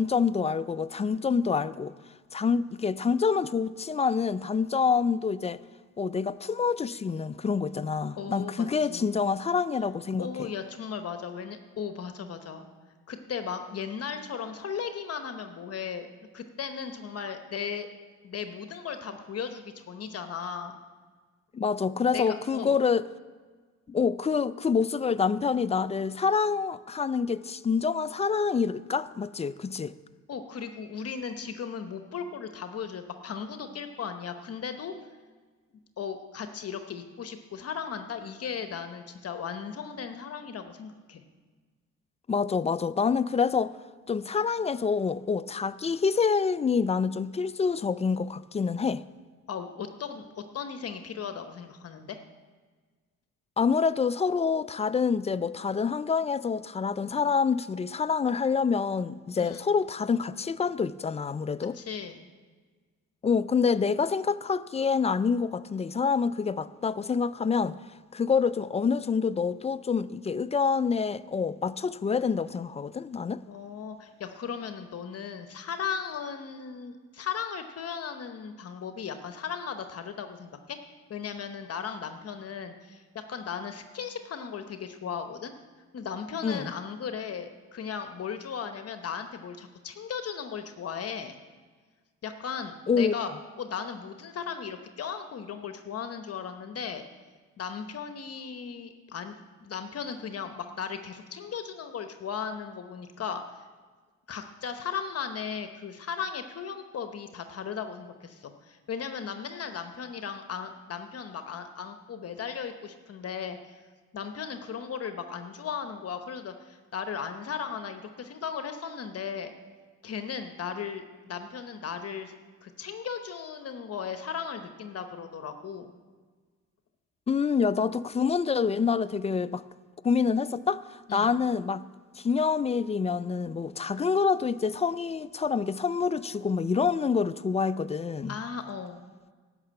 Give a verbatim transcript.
단점도 알고 뭐 장점도 알고 장 이게 장점은 좋지만은 단점도 이제 어, 내가 품어줄 수 있는 그런 거 있잖아. 난 오, 그게 맞지. 진정한 사랑이라고 오, 생각해. 야, 정말 맞아. 왜냐, 오, 맞아, 맞아. 그때 막 옛날처럼 설레기만 하면 뭐해. 그때는 정말 내, 내 모든 걸 다 보여주기 전이잖아. 맞아. 그래서 내가, 어, 그거를 어, 그, 그 모습을 남편이 나를 사랑하는 게 진정한 사랑일까? 맞지? 그치? 어, 그리고 우리는 지금은 못 볼 거를 다 보여줘요. 막 방구도 낄 거 아니야. 근데도, 어, 같이 이렇게 있고 싶고 사랑한다? 이게 나는 진짜 완성된 사랑이라고 생각해. 맞아, 맞아. 나는 그래서 좀 사랑해서 어, 자기 희생이 나는 좀 필수적인 것 같기는 해. 아, 어떤, 어떤 희생이 필요하다고 생각하는데? 아무래도 서로 다른 이제 뭐 다른 환경에서 자라던 사람 둘이 사랑을 하려면 이제 응, 서로 다른 가치관도 있잖아, 아무래도. 그치. 어, 근데 내가 생각하기엔 아닌 것 같은데 이 사람은 그게 맞다고 생각하면 그거를 좀 어느 정도 너도 좀 이게 의견에 어, 맞춰줘야 된다고 생각하거든, 나는? 어, 야, 그러면은 너는 사랑은, 사랑을 표현하는 방법이 약간 사람마다 다르다고 생각해? 왜냐면은 나랑 남편은 약간 나는 스킨십 하는 걸 되게 좋아하거든? 근데 남편은 응. 안 그래. 그냥 뭘 좋아하냐면 나한테 뭘 자꾸 챙겨주는 걸 좋아해. 약간 오, 내가, 어, 나는 모든 사람이 이렇게 껴안고 이런 걸 좋아하는 줄 알았는데 남편이, 안, 남편은 그냥 막 나를 계속 챙겨주는 걸 좋아하는 거 보니까 각자 사람만의 그 사랑의 표현법이 다 다르다고 생각했어. 왜냐면 난 맨날 남편이랑 안- 남편 막 안, 안고 매달려 있고 싶은데 남편은 그런 거를 막 안 좋아하는 거야. 그래서 나, 나를 안 사랑하나 이렇게 생각을 했었는데 걔는 나를, 남편은 나를 그 챙겨주는 거에 사랑을 느낀다 그러더라고. 음, 야, 나도 그 문제로 옛날에 되게 막 고민은 했었다? 응, 나는 막 기념일이면은 뭐 작은 거라도 이제 성의처럼 이렇게 선물을 주고 막 이러는 거를 좋아했거든. 아, 어.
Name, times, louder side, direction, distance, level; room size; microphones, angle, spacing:
voice 1, 0.0-1.9 2.3-5.6 6.0-10.3 21.5-23.0 23.9-30.0 42.3-43.7 44.1-49.0 53.6-61.8 63.2-67.8 68.1-73.4 86.4-86.7 92.9-93.2 127.3-129.6 130.0-131.8 132.1-138.3, left 5 dB, 20° left, 0.4 m, -27 dB
voice 2, 8.2-9.1 10.2-12.7 13.1-16.1 16.3-17.9 18.2-20.7 22.1-22.8 30.3-34.9 36.0-41.2 49.5-52.2 59.4-59.6 61.7-62.3 73.5-85.5 85.9-91.4 92.2-93.3 93.6-97.0 97.6-103.4 104.3-113.8 114.1-119.5 120.0-122.3 122.6-125.9 131.1-131.3 138.3-139.0, left 7 dB, 55° left, 0.9 m, -36 dB
12.0 x 6.9 x 8.7 m
cardioid pair, 90°, 30 cm